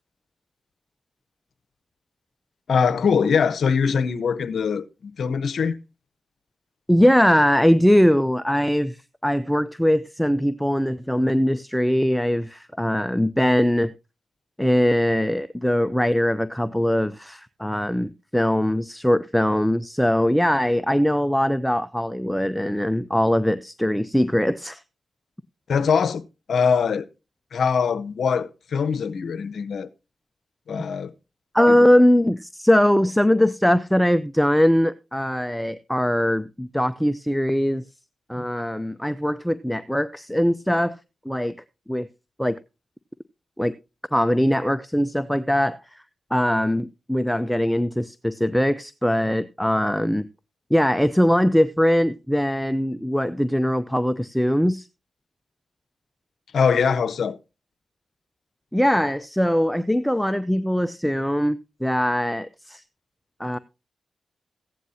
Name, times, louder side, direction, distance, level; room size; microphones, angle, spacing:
voice 1, 2.7-5.8 25.7-26.2 26.5-27.1 27.5-29.9 30.7-31.1 31.7-31.9 56.5-57.4, left 6 dB, 75° left, 0.8 m, -22 dB
voice 2, 6.9-13.9 14.6-24.8 31.5-37.8 38.3-41.0 41.2-41.5 41.9-42.1 42.4-42.6 43.6-43.7 44.1-46.0 46.3-50.3 50.7-54.9 58.7-62.8 63.4-63.6, equal, 5° left, 0.6 m, -21 dB
16.0 x 9.3 x 2.8 m
supercardioid pair, 45°, 0 cm